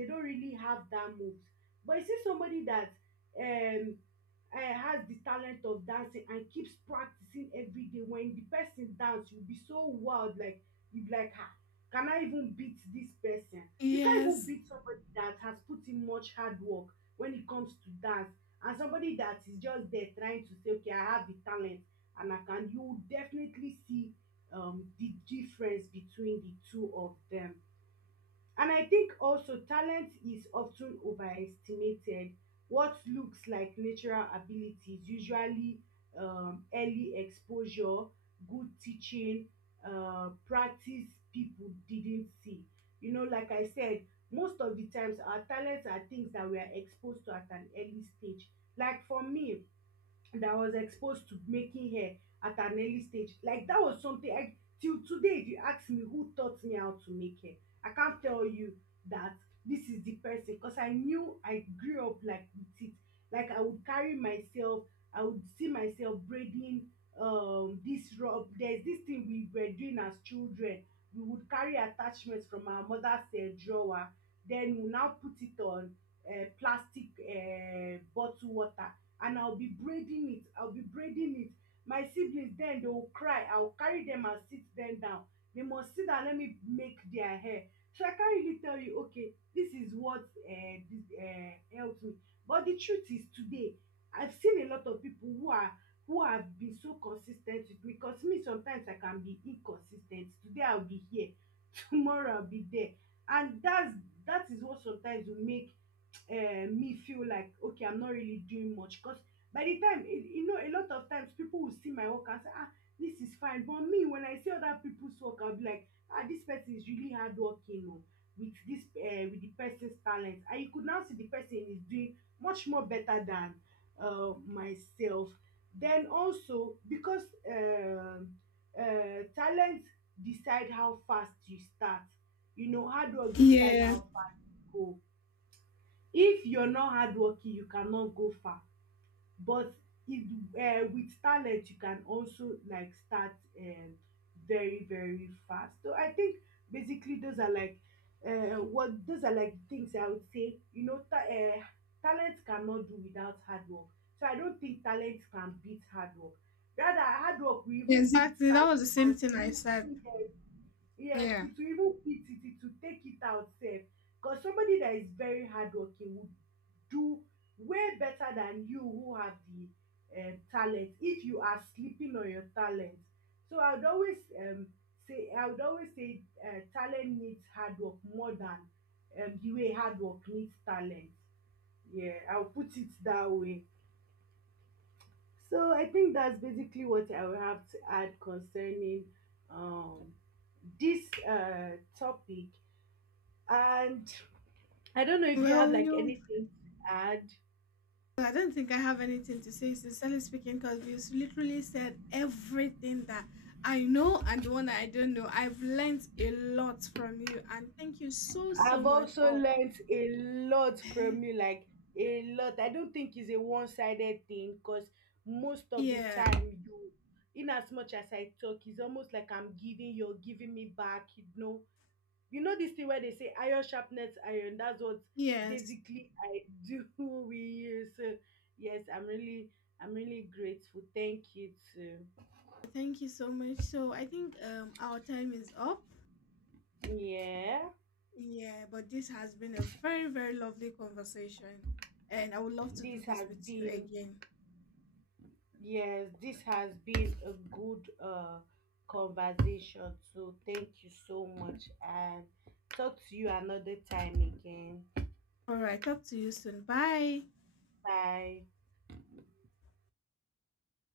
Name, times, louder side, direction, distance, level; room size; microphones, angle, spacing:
voice 1, 0.0-1.4 1.8-2.9 3.3-4.0 4.5-10.6 10.9-11.5 11.9-16.8 17.2-18.3 18.6-21.8 22.2-24.1 24.5-27.6 28.6-32.3 32.7-35.8 36.1-38.1 38.4-39.5 39.8-41.1 41.3-42.6 43.0-44.0 44.3-48.4 48.8-49.6 50.3-52.1 52.4-54.5 54.8-57.5 57.8-58.8 59.0-59.3 59.6-62.9 63.3-64.8 65.1-66.8 67.1-70.8 71.1-74.1 74.4-75.9 76.2-78.9 79.2-81.5 81.9-85.2 85.5-87.7 88.0-92.2 92.5-93.7 94.1-95.7 96.1-101.3 101.7-102.9 103.3-105.7 106.3-109.2 109.5-112.7 113.0-115.8 116.1-118.0 118.4-122.1 122.4-123.6 124.0-125.3 125.7-128.3 128.7-129.9 130.2-132.0 132.6-134.3 134.7-135.0 136.1-138.6 139.4-139.7 140.1-144.0 144.4-146.4 146.7-147.7 148.2-151.7 152.0-153.9 154.2-156.3 156.8-158.7 159.0-159.6 159.8-160.7 161.0-163.8 164.2-166.3 166.9-167.2 167.6-169.7 170.1-173.0 173.5-174.7 175.1-178.7 179.1-181.1 181.9-183.6 185.5-189.1 189.5-190.1 190.6-192.5 193.5-194.3 194.9-197.3 199.4-199.6 200.2-200.4 200.9-202.1 202.4-202.6 203.1-203.8 204.6-204.7 207.1-211.6 211.9-214.9 215.3-216.9 217.3-221.6 222.3-225.0 225.4-228.2 228.6-229.5 229.8-232.1 232.5-232.7 233.6-233.7 236.8-237.7 239.5-239.8 241.6-241.8 242.6-243.9 245.6-248.4 248.9-250.7 251.1-252.3 252.7-254.8 257.8-258.4 258.9-259.2, right 4 dB, 40° right, 0.4 m, -36 dB
voice 2, 13.8-14.3 133.3-134.0 157.9-159.8 161.1-161.5 195.3-196.1 198.2-203.2 203.6-209.4 211.0-211.1 215.8-216.2 225.2-225.6 232.7-235.8 238.1-241.6 242.1-243.2 243.5-244.2 255.5-257.2, left 5 dB, 55° left, 0.4 m, -32 dB
2.4 x 2.3 x 3.1 m
head